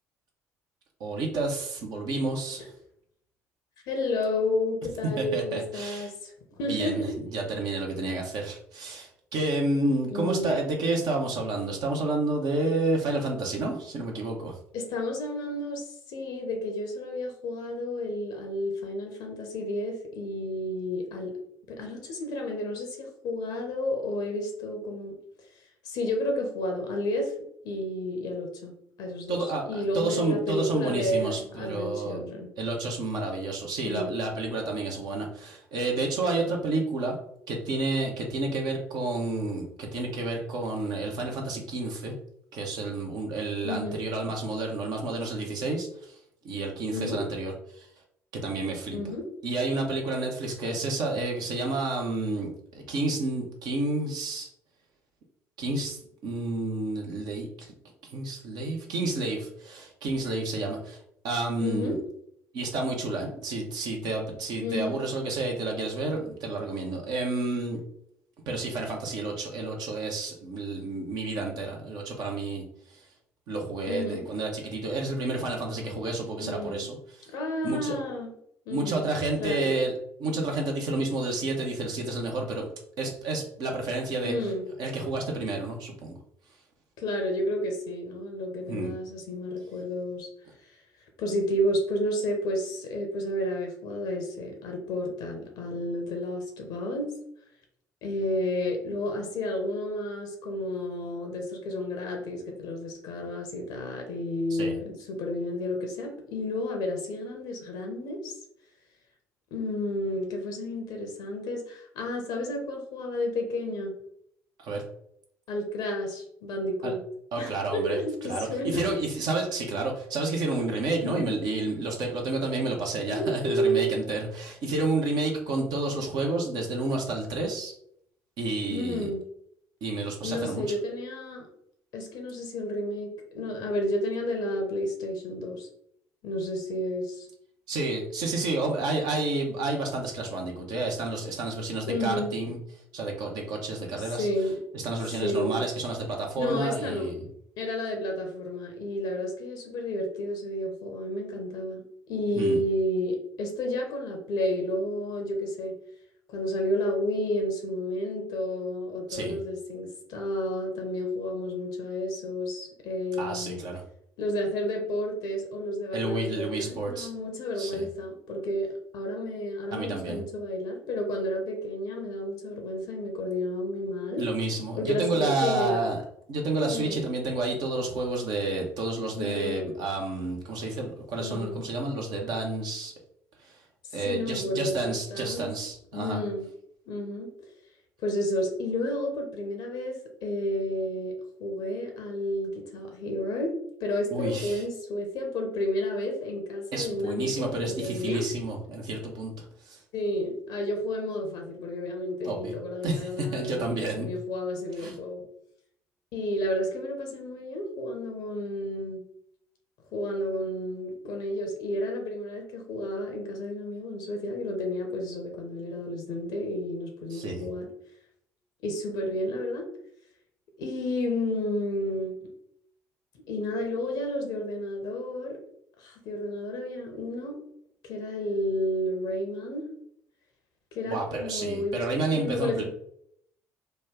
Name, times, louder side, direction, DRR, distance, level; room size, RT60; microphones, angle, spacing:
voice 1, 1.0-2.7 5.2-6.1 6.7-14.5 29.3-32.3 32.6-37.2 37.5-42.1 42.5-45.9 46.4-47.9 48.3-49.1 49.4-54.5 55.6-57.7 58.1-61.0 61.2-62.0 62.5-67.8 68.5-72.6 73.5-77.2 77.6-78.0 78.7-79.9 80.2-82.7 83.0-84.3 84.8-86.2 88.7-88.9 104.5-104.7 114.6-114.8 116.8-116.9 117.3-118.0 118.2-127.7 128.4-129.1 129.8-130.6 137.7-142.6 142.9-144.3 144.7-147.3 152.4-152.6 159.1-159.4 163.2-163.8 165.9-167.1 167.6-167.9 169.7-170.2 174.2-176.0 176.3-182.9 183.5-183.6 183.9-186.2 194.1-194.6 196.7-199.3 199.7-199.8 202.2-202.5 202.8-204.1 204.8-205.0 217.1-217.5 230.9-232.6, right 2 dB, 55° right, 1 dB, 0.8 m, -30 dB
voice 2, 3.9-7.2 10.1-10.6 14.7-21.3 21.7-25.2 25.8-27.3 27.6-28.7 29.0-32.5 33.8-34.1 43.6-44.0 46.9-47.2 48.9-49.3 61.6-62.0 64.6-65.0 73.9-74.2 76.4-76.9 77.3-78.3 78.7-79.1 79.4-79.7 84.2-84.6 87.0-90.3 91.2-97.1 98.0-108.3 109.5-113.9 115.5-117.0 117.4-118.8 121.0-121.4 123.1-123.9 128.7-129.2 130.2-131.5 131.9-135.7 136.2-137.3 141.9-142.3 144.0-144.6 145.2-145.6 146.4-147.1 147.6-151.8 152.1-155.7 156.3-163.6 164.2-168.7 168.9-174.3 174.8-175.8 176.7-177.0 179.2-179.7 181.2-181.7 184.0-185.5 185.9-186.5 186.9-187.3 188.0-193.5 193.8-198.3 199.9-205.2 206.1-209.0 209.9-217.7 218.6-219.7 220.6-222.1 223.3-225.4 225.8-227.4 227.8-229.7 230.7-231.8 232.1-232.6, left 1 dB, 60° left, 3 dB, 0.7 m, -31 dB
3.1 x 2.2 x 3.5 m, 0.71 s
figure-of-eight pair, 50°, 8 cm